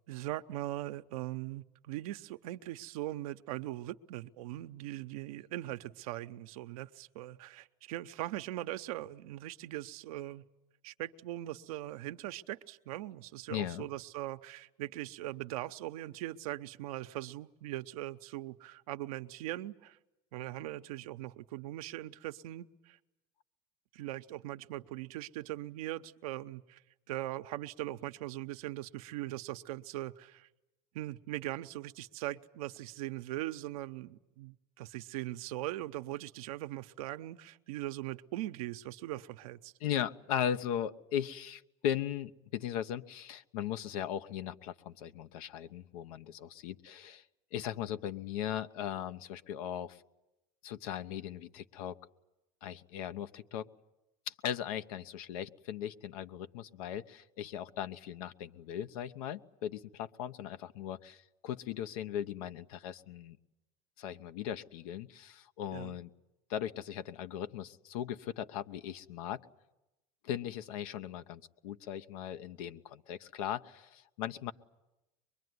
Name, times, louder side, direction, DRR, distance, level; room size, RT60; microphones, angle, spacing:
voice 1, 0.1-10.4 10.8-20.0 20.3-23.0 23.9-26.8 27.1-30.5 30.9-39.7 65.7-66.0, right 15 dB, 85° right, 10 dB, 0.8 m, -40 dB
voice 2, 13.5-13.9 39.8-47.2 47.5-50.0 50.6-52.0 52.6-53.7 54.3-63.4 64.0-66.1 66.5-69.4 70.2-74.5, left 10 dB, 85° left, 11 dB, 0.9 m, -38 dB
23.5 x 22.5 x 9.5 m, 0.98 s
supercardioid pair, 105°, 18 cm